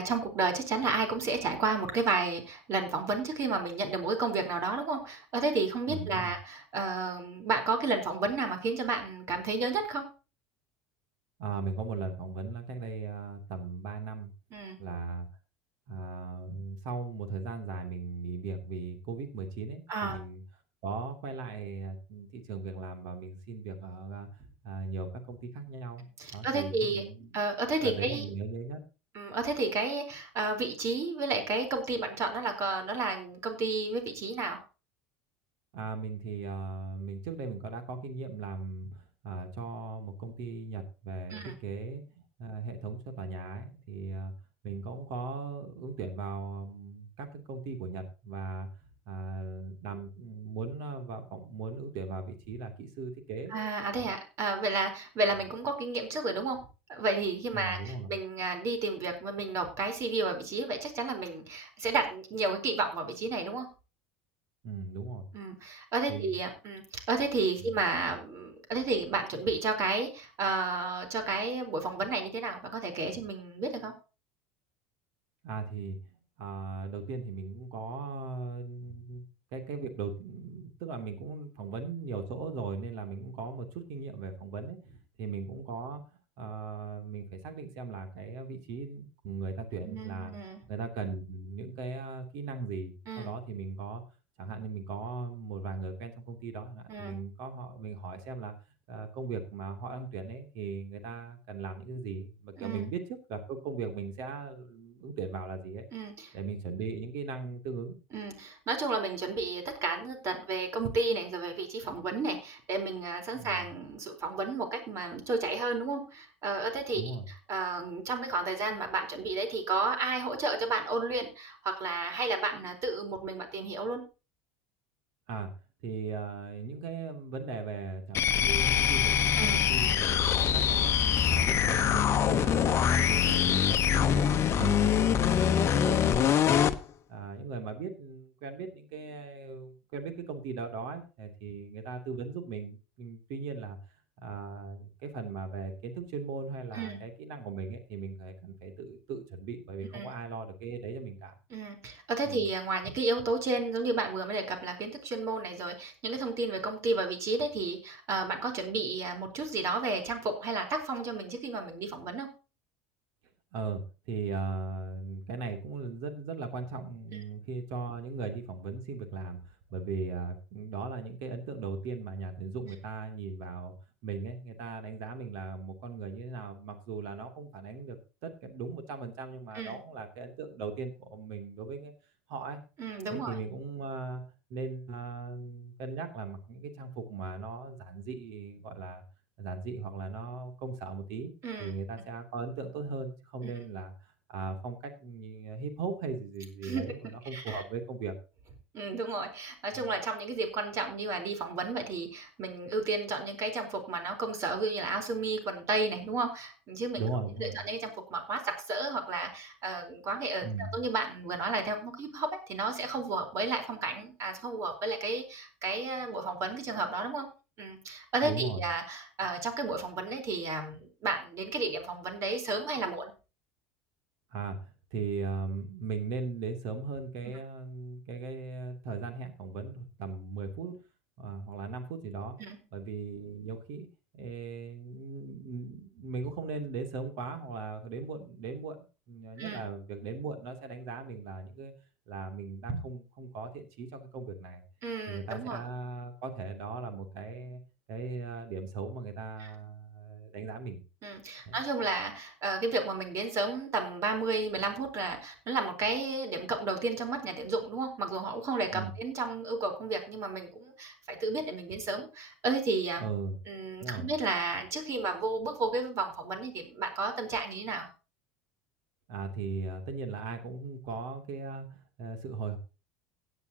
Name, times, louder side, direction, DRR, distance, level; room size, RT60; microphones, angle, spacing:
voice 1, 0.0-10.1 14.5-14.8 19.9-20.2 26.2-27.0 27.3-28.3 29.1-34.6 41.3-41.5 53.5-63.7 65.3-73.9 89.8-90.6 93.1-93.3 96.9-97.1 102.6-102.9 105.9-106.3 108.1-117.0 117.5-124.0 129.4-129.6 134.6-134.8 146.7-147.0 149.9-150.1 151.5-162.3 167.1-167.2 179.5-179.8 182.8-183.4 191.4-191.7 193.4-193.5 196.6-196.8 197.3-197.6 198.7-207.0 207.4-210.5 210.7-217.3 217.6-223.1 232.4-232.6 239.4-239.6 244.8-245.6 249.4-249.5 251.0-263.0 263.5-267.9, right 3 dB, 45° right, 7 dB, 4.3 m, -32 dB
voice 2, 5.9-6.3 11.4-14.3 14.8-15.3 15.9-20.4 20.8-24.3 24.6-26.0 26.3-27.4 27.8-28.8 35.7-44.3 44.6-48.7 49.1-53.5 54.0-54.1 57.5-58.1 64.6-65.3 66.1-66.3 67.6-67.7 73.1-73.2 75.4-79.3 79.5-84.8 85.2-86.0 86.4-90.3 90.7-94.0 94.4-98.5 98.9-105.9 106.3-108.0 113.3-113.6 116.9-117.3 125.3-125.5 125.8-129.4 129.7-136.7 137.1-143.8 144.2-151.3 152.2-152.4 163.5-169.4 169.7-173.7 174.0-181.9 182.3-182.6 183.1-184.2 184.5-189.0 189.4-191.3 191.6-198.1 199.7-199.9 207.0-207.6 210.4-210.7 218.2-218.6 224.3-230.7 231.2-232.4 232.7-233.9 234.1-241.7 242.1-244.6 245.1-247.6 247.9-250.8 251.4-251.6 258.7-258.9 263.0-263.4 263.8-264.1 269.1-272.6, right 4 dB, 60° right, 6 dB, 2.9 m, -38 dB
sound 1, 128.1-136.8, left 9 dB, 40° left, 0.9 m, -24 dB
17.0 x 10.0 x 2.9 m, 0.31 s
hypercardioid pair, 70°, 7 cm